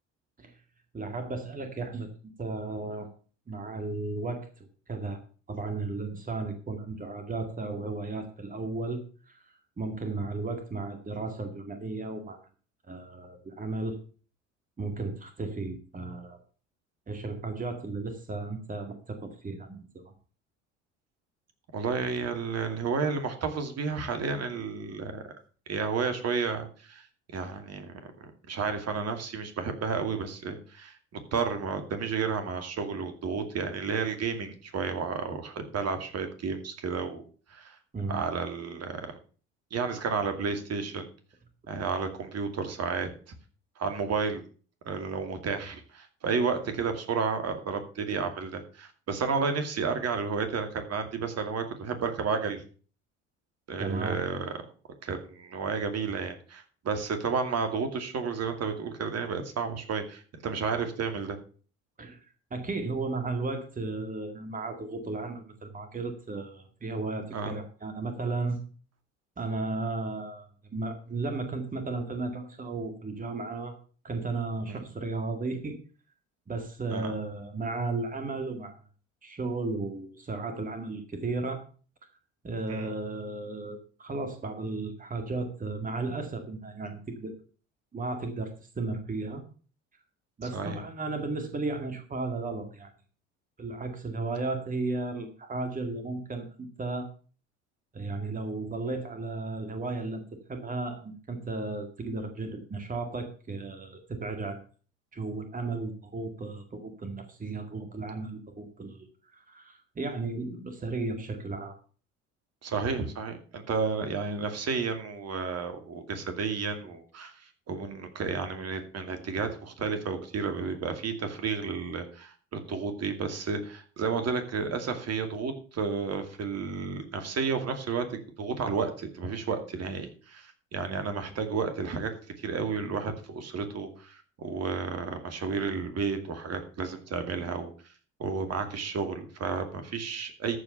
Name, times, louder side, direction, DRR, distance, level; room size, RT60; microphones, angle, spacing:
voice 1, 0.9-2.1 2.4-3.1 3.5-5.2 5.5-9.4 9.8-12.4 12.9-14.0 14.8-16.4 17.1-20.0 37.9-38.2 53.8-54.2 62.0-62.2 62.5-68.6 69.4-73.7 74.0-75.8 76.5-78.7 79.2-81.6 82.0-82.1 82.4-87.3 87.9-89.4 90.4-92.9 93.6-97.1 97.9-100.2 100.5-104.6 105.1-111.8, right 3 dB, 20° right, 6 dB, 2.0 m, -34 dB
voice 2, 21.7-25.3 25.7-27.1 27.3-31.0 31.3-37.2 37.5-37.8 38.1-39.1 39.7-41.1 41.7-43.3 43.8-44.4 44.9-52.6 53.7-54.5 55.0-61.4 67.3-67.6 74.7-74.8 76.9-77.2 82.7-82.9 90.5-90.8 112.6-117.3 117.7-132.1 132.4-137.7 138.2-140.6, right 5 dB, 45° right, 7 dB, 2.5 m, -32 dB
14.0 x 4.9 x 6.7 m, 0.40 s
hypercardioid pair, 65°, 36 cm